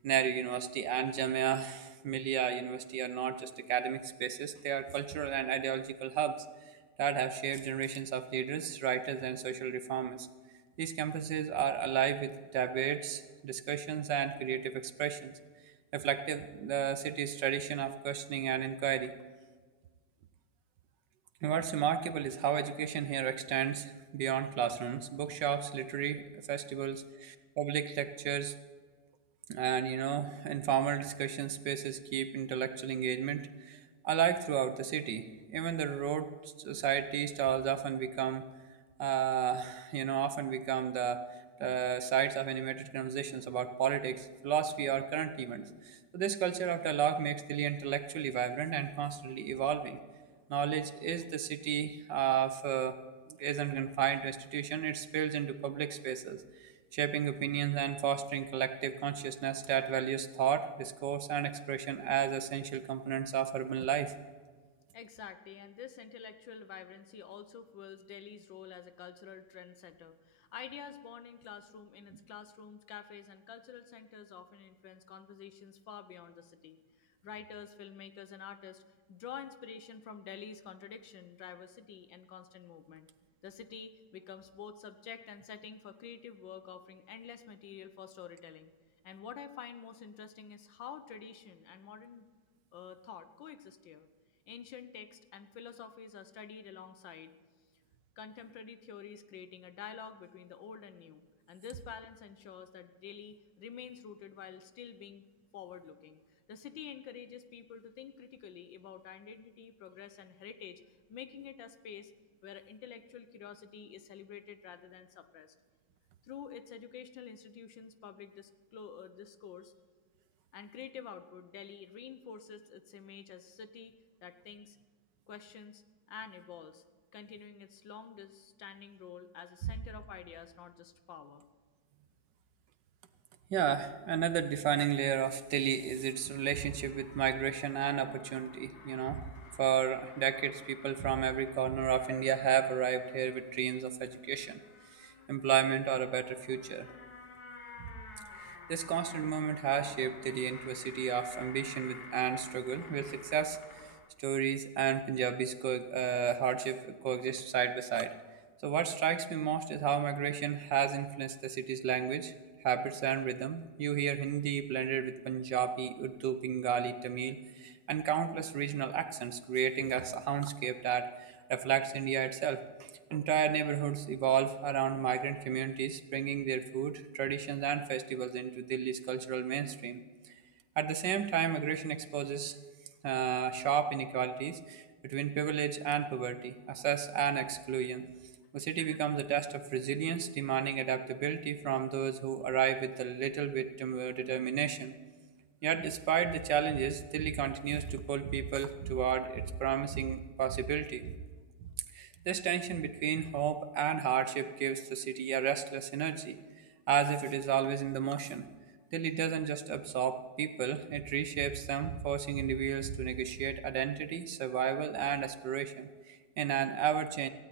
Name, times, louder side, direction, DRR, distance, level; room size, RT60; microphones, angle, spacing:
voice 1, 0.0-6.4 7.0-10.3 10.8-15.3 15.9-19.1 21.4-28.5 29.5-36.3 36.6-38.5 39.0-41.2 41.6-50.0 50.5-53.0 53.3-64.1 129.6-129.7 133.5-139.2 139.6-144.6 144.9-146.9 147.8-147.9 148.4-153.9 154.2-158.1 158.6-162.3 162.6-180.0 180.8-182.6 183.0-188.1 188.5-194.9 195.6-201.1 201.6-206.4 206.9-208.5 208.9-217.3, right 9 dB, 75° right, 11 dB, 1.5 m, -32 dB
voice 2, 64.9-78.8 79.1-83.1 83.4-88.7 89.0-92.3 92.7-94.1 94.5-97.4 98.2-101.2 101.5-105.3 105.5-106.2 106.5-112.1 112.4-115.5 116.2-119.7 120.5-123.9 124.2-124.8 125.3-125.8 126.1-126.8 127.1-131.4, left 8 dB, 85° left, 11 dB, 1.6 m, -48 dB
Door Creak Squeal, 135.1-154.1, left 4 dB, 60° left, 1.9 m, -52 dB
18.0 x 16.0 x 4.2 m, 1.5 s
omnidirectional pair, 2.0 m